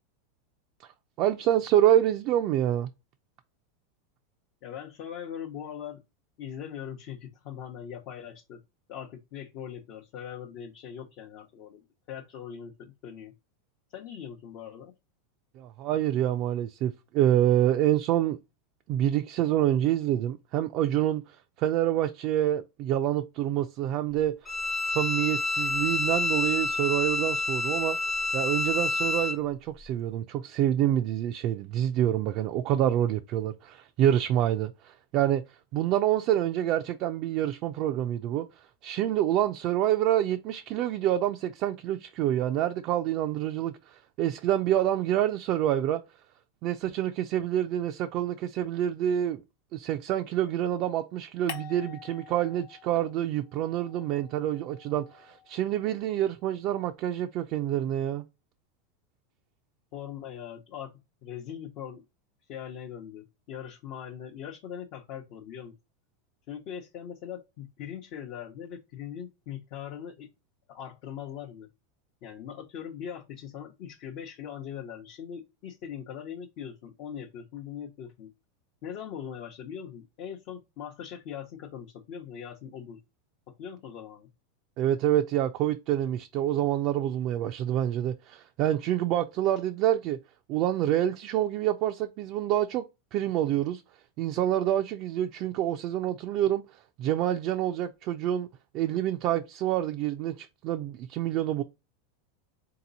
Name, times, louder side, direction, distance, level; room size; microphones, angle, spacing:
voice 1, 1.2-2.9 15.6-18.4 18.9-24.5 24.8-28.0 28.3-46.0 46.6-49.4 49.7-58.3 84.8-90.2 90.5-92.9 93.1-93.8 94.2-98.5 98.7-101.6, right 12 dB, 45° right, 0.4 m, -27 dB
voice 2, 4.6-6.0 6.4-8.6 8.9-11.8 12.1-13.3 13.9-14.9 59.9-60.9 61.2-62.0 62.5-65.7 66.5-70.3 70.7-71.7 72.2-78.3 78.8-83.0 83.5-84.3, left 9 dB, 50° left, 0.8 m, -41 dB
Bowed string instrument, 24.5-29.4, left 3 dB, 10° left, 0.6 m, -28 dB
sound 1, 51.5-53.2 53.5-55.9, left 8 dB, 85° left, 1.1 m, -47 dB
3.9 x 2.9 x 3.9 m
supercardioid pair, 135°, 0 cm